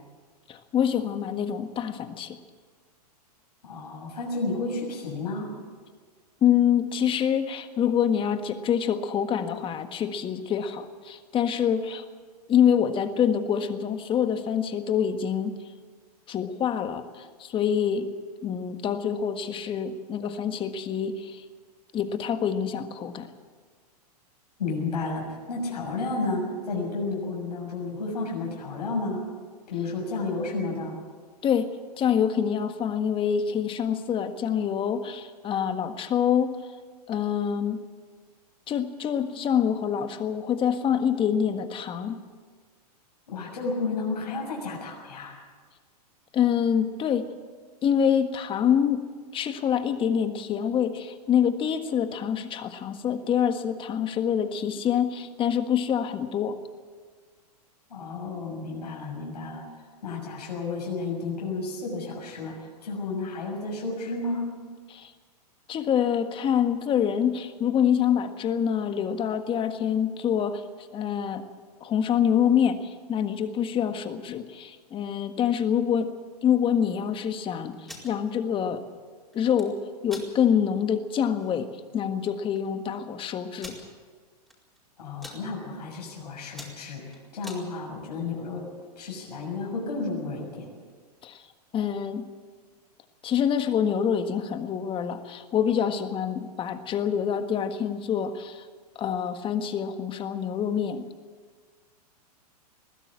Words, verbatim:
我喜欢买那种大番茄。哦，番茄你会去皮吗？嗯，其实如果你要追求口感的话，去皮最好。但是因为我在炖的过程中，所有的番茄都已经煮化了，所以嗯，到最后其实那个番茄皮也不太会影响口感。明白了。那调料呢？在你炖的过程当中，你会放什么调料吗？比如说酱油什么的。对，酱油肯定要放，因为可以上色。酱油，呃，老抽，嗯，就就酱油和老抽，我会再放一点点的糖。哇，这个过程当中还要再加糖呀？嗯，对，因为糖吃出来一点点甜味。那个第一次的糖是炒糖色，第二次的糖是为了提鲜，但是不需要很多。哦，明白了，明白了。那假设我现在已经炖了四个小时了，最后那还要再收汁吗？这个看个人，如果你想把汁呢留到第二天做呃红烧牛肉面，那你就不需要收汁。嗯、呃，但是如果如果你要是想让这个肉有更浓的酱味，那你就可以用大火收汁。哦，那我还是喜欢收汁，这样的话，我觉得牛肉吃起来应该会更入味一点。嗯，其实那时候牛肉已经很入味了。我比较喜欢把汁留到第二天做，呃，番茄红烧牛肉面。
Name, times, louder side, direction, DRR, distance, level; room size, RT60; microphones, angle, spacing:
voice 1, 0.5-2.4 6.4-12.0 12.5-15.5 16.3-18.1 18.4-21.4 21.9-23.3 31.4-31.7 32.0-36.5 37.1-37.8 38.7-42.2 46.3-47.3 47.8-49.0 49.3-56.6 64.9-65.1 65.7-70.6 70.9-71.4 71.8-76.1 76.4-77.7 78.0-78.8 79.3-83.7 91.2-91.4 91.7-92.3 93.2-98.6 99.0-101.1, left 8 dB, 25° left, 8 dB, 1.6 m, -26 dB
voice 2, 3.6-5.5 24.6-29.2 29.7-31.0 43.3-45.3 57.9-59.7 60.0-64.5 85.0-88.7 89.0-90.7, left 3 dB, 80° left, -2 dB, 6.6 m, -32 dB
sound 1, 77.7-78.1 79.3-79.7 80.1-80.3 80.8-80.9 81.3-81.5 82.3-82.4 82.6-82.7 83.6-83.8 84.5-84.8 85.0-85.4 86.0-86.2 86.5-87.6, left 1 dB, ahead, 4.6 m, -43 dB
21.5 x 14.5 x 8.6 m, 1.6 s
hypercardioid pair, 120°, 21 cm